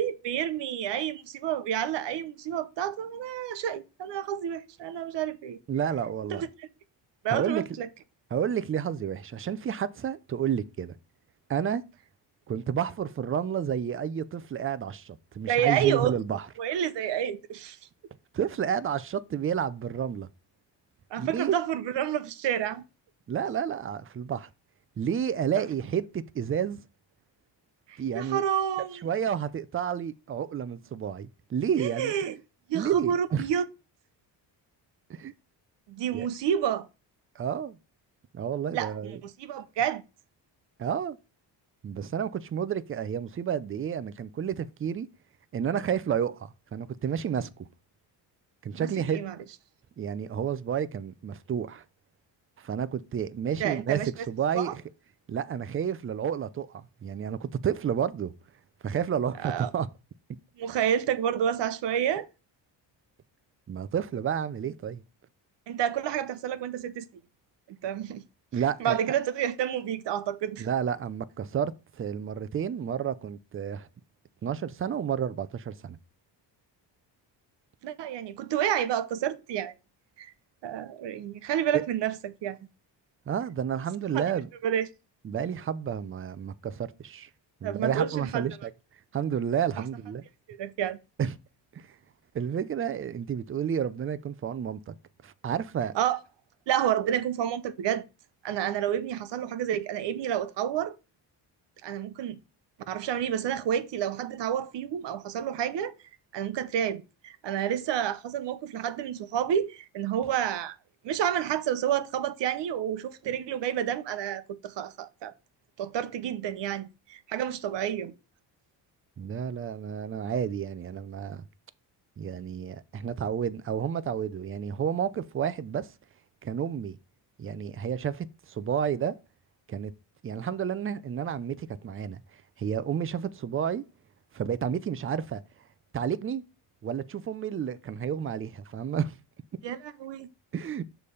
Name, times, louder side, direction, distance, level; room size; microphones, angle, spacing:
voice 1, 0.0-5.6 6.3-6.7 7.2-7.9 15.5-16.2 16.6-17.8 21.1-22.8 25.5-25.7 27.9-29.1 31.8-32.4 32.7-33.6 35.9-36.9 38.7-40.0 48.8-49.4 53.6-54.1 54.5-54.7 59.4-59.7 60.6-62.3 65.7-67.0 67.8-68.2 68.5-70.7 77.8-79.7 80.2-80.3 80.6-82.6 84.1-84.2 84.6-84.9 87.6-88.4 90.5-91.0 95.9-96.2 96.7-98.0 98.4-100.9 101.8-102.4 102.9-105.9 106.3-110.8 111.0-115.3 115.8-118.1 139.6-140.3, right 9 dB, 70° right, 0.9 m, -29 dB
voice 2, 5.7-6.4 7.3-7.6 8.3-10.9 11.5-11.8 12.5-16.5 18.3-20.3 21.2-21.6 23.3-24.5 25.0-26.8 28.0-28.4 29.0-32.1 32.7-33.5 35.1-35.3 36.1-36.3 37.4-37.8 38.3-39.2 40.8-41.2 41.8-45.1 45.5-47.7 48.6-49.2 50.0-51.8 52.6-54.8 55.3-58.3 58.8-59.9 63.7-65.0 68.5-69.0 70.6-73.9 74.4-76.0 81.7-81.8 83.3-84.5 85.2-87.3 87.6-88.7 89.1-90.2 91.2-91.4 91.7-91.9 92.3-94.9 95.2-95.9 119.2-121.4 122.2-125.9 126.4-127.0 127.4-129.1 129.7-129.9 130.2-132.2 132.6-133.8 134.3-135.4 135.9-136.4 136.8-139.2 140.5-140.9, right 8 dB, 30° right, 0.5 m, -30 dB
6.5 x 3.4 x 5.4 m
cardioid pair, 95°, 45 cm